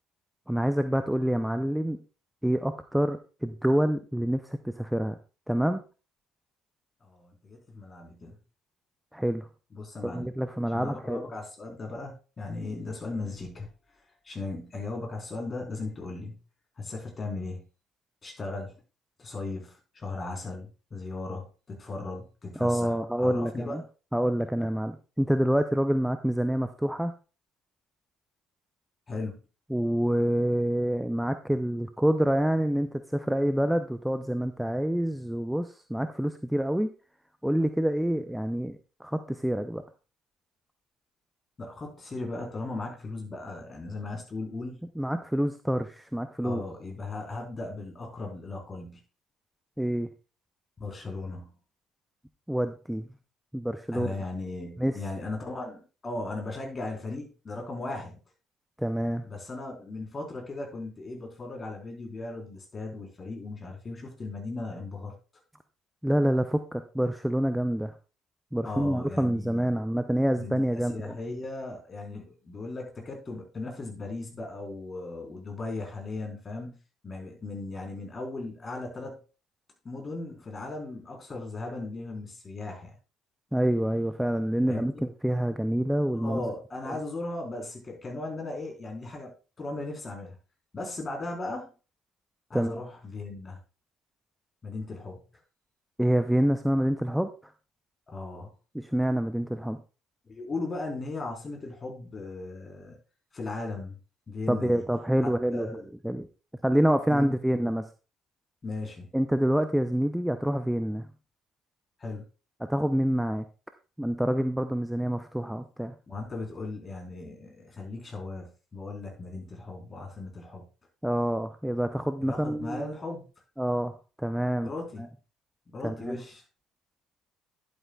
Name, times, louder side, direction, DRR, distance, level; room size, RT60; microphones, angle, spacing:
voice 1, 0.5-2.0 2.4-5.2 5.5-5.8 9.1-9.5 10.0-11.2 22.6-23.8 24.1-27.1 29.7-36.9 37.4-39.8 45.0-46.6 49.8-50.1 52.5-53.1 53.5-54.1 54.8-55.0 58.8-59.3 66.0-67.9 68.5-71.2 83.5-86.4 92.5-92.8 96.0-97.5 98.7-99.8 104.5-106.3 106.6-107.8 109.1-111.1 112.6-113.4 114.0-115.9 121.0-122.9 123.6-124.7 125.0-125.1 125.8-126.2, equal, 5° right, 9 dB, 0.6 m, -27 dB
voice 2, 7.0-8.4 9.7-10.3 10.7-13.7 14.2-16.4 16.8-17.6 18.2-18.7 19.2-23.8 29.1-29.4 41.6-44.8 46.4-49.0 50.8-51.5 53.9-58.2 59.2-65.1 68.6-69.8 70.4-76.8 77.0-79.2 79.8-82.9 84.7-85.0 86.2-89.3 89.6-90.4 90.7-91.7 92.5-93.6 94.6-95.2 98.1-98.5 100.3-103.0 103.3-104.0 104.3-104.8 105.2-105.9 107.1-107.3 108.6-109.1 112.0-112.2 116.1-120.7 122.2-123.3 124.6-125.0 125.7-126.4, left 2 dB, 30° left, 0 dB, 4.0 m, -37 dB
11.0 x 9.5 x 2.4 m, 0.33 s
figure-of-eight pair, 50°, 0 cm